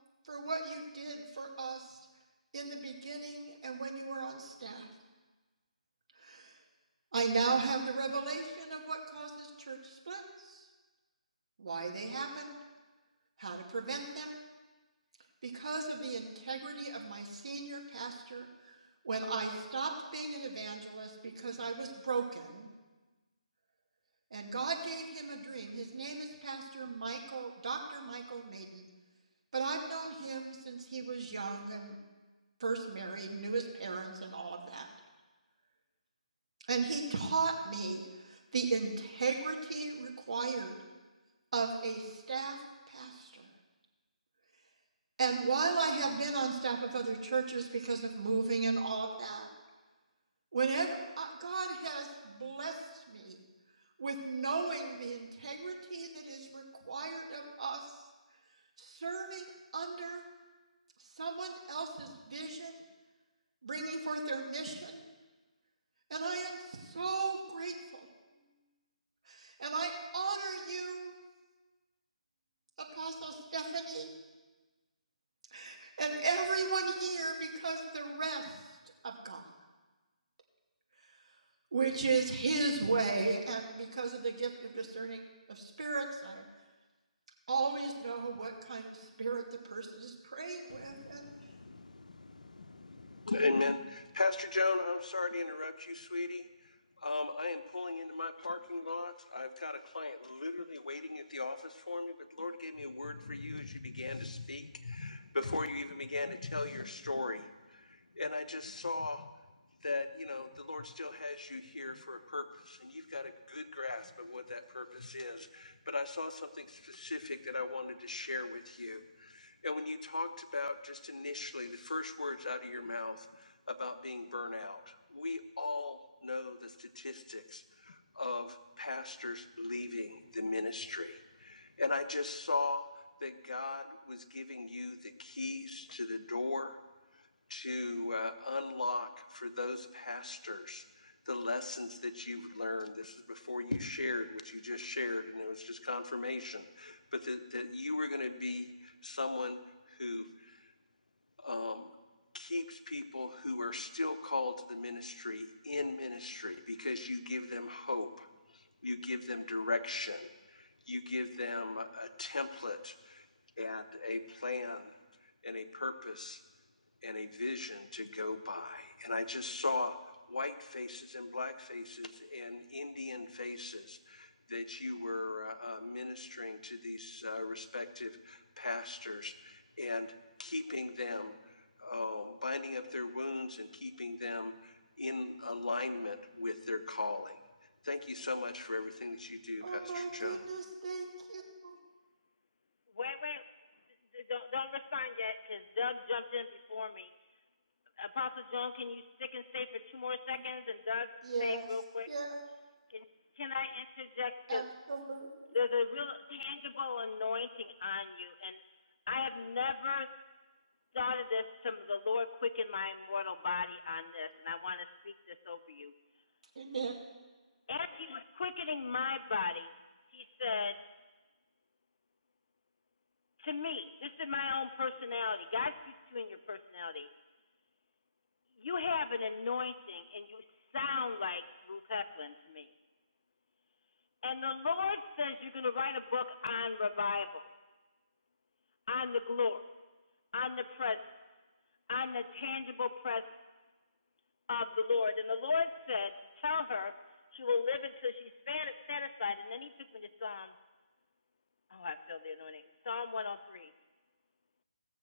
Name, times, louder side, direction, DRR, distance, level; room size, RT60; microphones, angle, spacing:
voice 1, 0.2-2.0 2.5-4.9 6.2-6.5 7.1-10.6 11.6-12.5 13.4-14.3 15.4-18.5 19.0-22.7 24.3-28.9 29.5-32.0 32.6-34.8 36.7-40.7 41.5-42.6 42.9-43.5 45.2-49.5 50.5-53.4 54.0-57.8 58.8-60.2 61.2-62.9 63.6-65.0 66.1-68.1 69.3-71.1 72.8-74.1 75.5-78.5 79.0-79.5 81.7-85.2 85.5-86.4 87.5-91.3 189.6-191.8 201.2-201.7 202.1-202.4 204.5-205.6 216.6-216.9, right 4 dB, 55° right, 0 dB, 2.6 m, -36 dB
voice 2, 90.7-96.5 97.0-109.3 109.8-132.9 133.2-136.8 137.5-149.6 149.9-150.6 151.4-151.9 152.3-158.3 158.8-163.3 163.6-164.9 165.4-166.4 167.0-170.0 170.3-187.4 187.8-190.4, left 3 dB, 75° left, 9 dB, 1.0 m, -38 dB
voice 3, 193.0-193.4 194.1-197.1 198.0-199.7 199.9-201.1 201.4-202.1 202.9-203.0 203.4-204.6 205.5-208.6 209.1-210.1 210.9-215.1 215.5-215.9 217.7-219.7 220.1-220.7 223.4-225.7 226.1-227.1 228.6-230.4 230.7-232.7 234.2-237.4 238.9-239.6 240.3-241.0 241.9-243.2 244.5-246.1 246.4-246.9 247.3-250.5 251.7-253.7, left 5 dB, 50° left, 11 dB, 0.7 m, -35 dB
17.5 x 7.1 x 6.3 m, 1.2 s
figure-of-eight pair, 145°, 4 cm